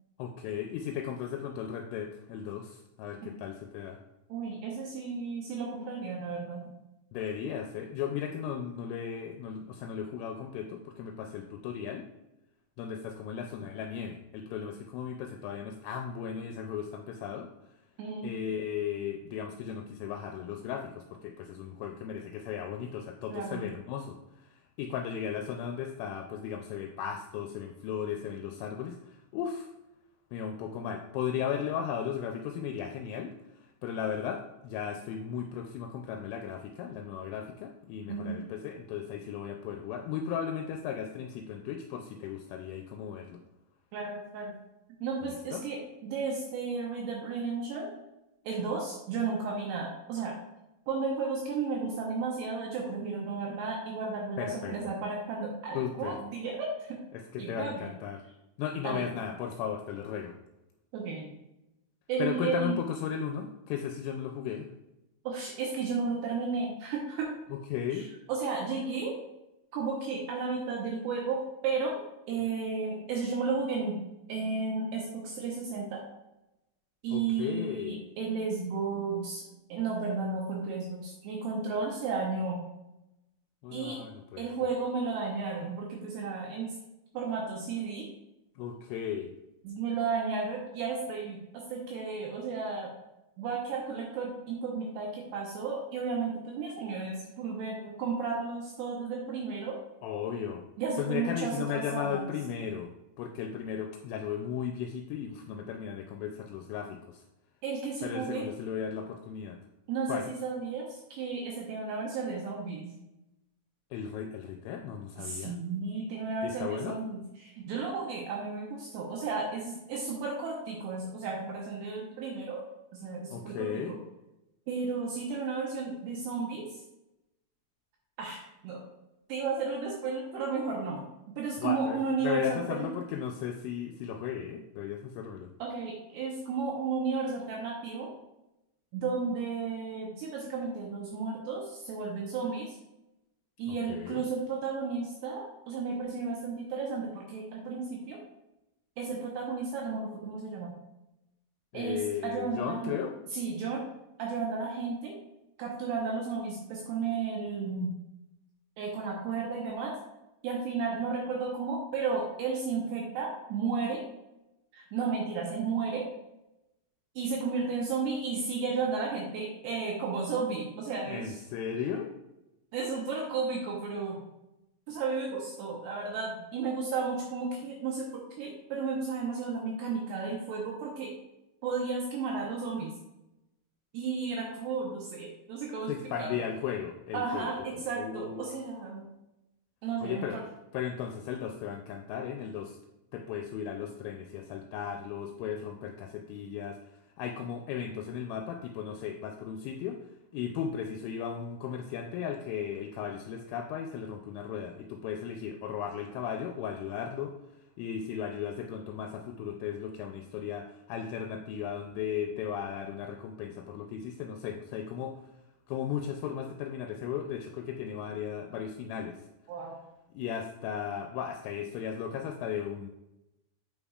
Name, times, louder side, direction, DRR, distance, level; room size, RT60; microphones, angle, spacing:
voice 1, 0.2-4.0 7.1-12.0 12.8-17.5 18.2-24.5 24.8-29.7 30.3-33.3 33.8-43.4 45.2-45.6 54.4-54.8 55.8-56.2 57.1-58.2 58.6-60.4 62.2-64.7 67.7-68.1 77.1-78.0 83.6-84.5 88.6-89.3 100.0-100.6 101.0-102.9 103.2-107.2 108.0-109.6 110.1-110.3 113.9-115.6 116.4-117.0 123.3-124.0 131.6-135.5 143.7-144.3 151.7-153.1 171.1-172.1 185.9-187.6 188.0-188.4 190.0-190.4 190.7-192.8 193.1-196.8 197.2-200.0 200.3-207.3 207.8-215.2 215.7-219.2 220.1-222.9, left 8 dB, 85° left, 4 dB, 3.0 m, -36 dB
voice 2, 4.3-6.7 18.0-18.3 23.3-23.6 38.1-38.4 43.9-44.5 45.0-47.9 48.4-50.4 50.9-57.0 57.4-57.9 58.8-59.1 60.9-61.3 62.1-62.8 65.2-67.3 67.9-69.2 69.7-76.0 77.0-82.7 83.7-84.1 84.4-86.7 87.1-88.1 89.6-92.9 93.4-99.8 100.8-102.3 107.6-108.5 109.9-112.9 115.2-122.6 122.9-124.0 124.7-126.8 128.2-128.8 129.3-131.0 131.4-132.9 135.6-138.1 138.9-142.8 143.6-148.2 149.0-150.8 151.7-152.9 153.3-153.9 154.2-155.1 155.6-157.9 158.8-160.0 160.4-164.0 164.7-166.1 167.2-171.4 172.7-174.2 174.9-181.1 181.6-183.0 183.9-185.9 186.2-186.4 187.1-189.1 189.8-190.4 219.5-219.8, right 4 dB, 85° right, -1 dB, 2.3 m, -33 dB
8.3 x 5.4 x 2.3 m, 0.93 s
omnidirectional pair, 5.7 m